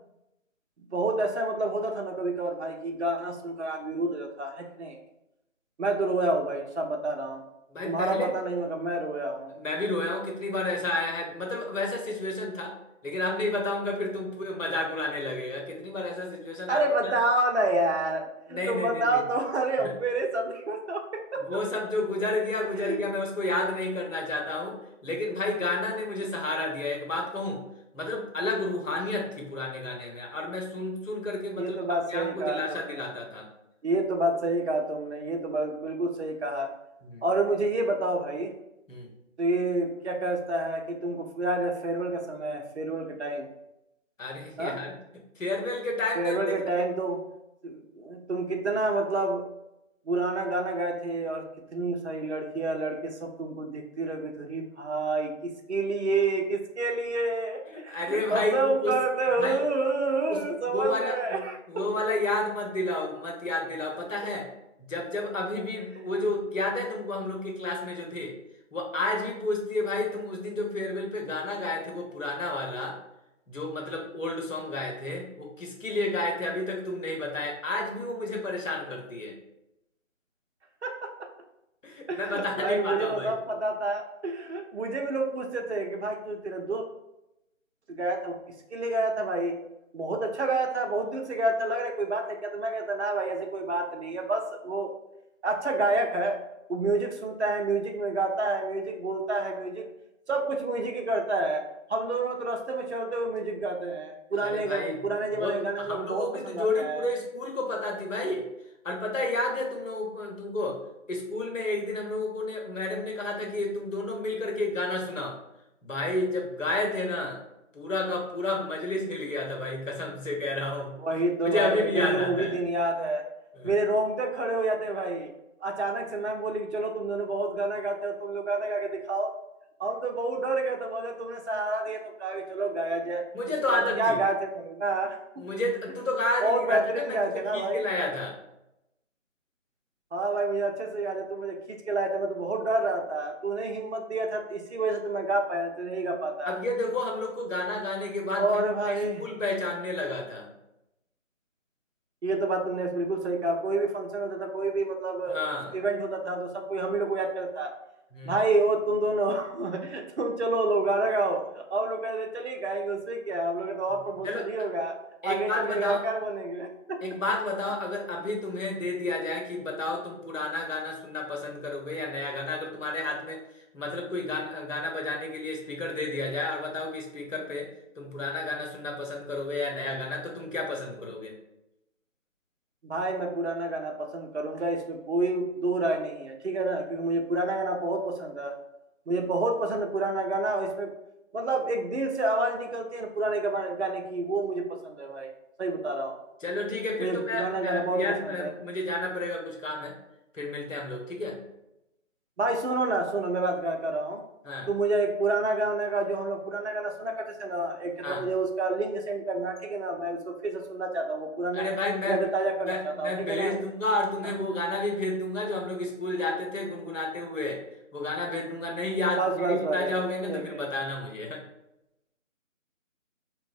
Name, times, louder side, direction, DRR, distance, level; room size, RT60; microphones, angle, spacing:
voice 1, 0.8-5.0 5.8-7.4 7.8-9.5 16.7-21.6 22.8-23.0 31.6-33.0 33.8-36.7 37.2-38.5 39.4-43.5 44.6-44.8 46.2-47.2 47.6-49.4 50.1-51.4 51.7-61.8 80.8-81.3 82.1-86.8 87.9-88.4 88.7-89.5 89.9-94.9 95.4-96.4 96.7-99.9 100.3-101.6 101.9-107.1 121.0-123.2 123.6-125.3 125.6-129.3 129.8-133.2 133.7-135.2 136.4-137.8 140.1-146.6 148.4-149.3 152.2-157.7 158.3-165.0 165.2-167.0 182.8-188.5 189.1-190.9 191.3-195.3 195.6-196.2 197.0-198.5 202.4-204.2 204.7-211.7 212.1-213.5 219.2-220.0 220.3-220.6, right 2 dB, 60° right, 3 dB, 0.5 m, -29 dB
voice 2, 7.7-8.3 9.5-12.7 13.0-16.8 18.5-19.2 19.8-19.9 21.4-24.8 25.0-27.6 27.9-31.8 32.1-33.5 37.0-37.2 38.9-39.1 44.2-44.9 45.4-46.3 57.7-58.9 59.4-59.6 60.3-61.4 61.7-64.4 64.8-68.3 68.7-73.0 73.5-79.3 81.8-83.4 104.4-104.9 105.3-108.4 108.8-110.8 111.1-115.3 115.8-117.4 117.7-121.0 121.4-122.6 123.6-123.7 133.3-134.2 135.4-137.2 137.5-138.3 146.5-150.5 155.3-155.7 158.1-158.4 164.2-164.5 165.2-166.0 167.0-173.4 173.7-177.7 178.0-181.3 196.4-199.9 200.3-201.4 204.4-204.7 208.0-208.2 211.5-212.2 212.7-217.6 217.9-219.2 219.5-221.4, left 2 dB, 70° left, 0 dB, 0.8 m, -31 dB
3.2 x 2.0 x 2.4 m, 0.87 s
figure-of-eight pair, 155°, 40 cm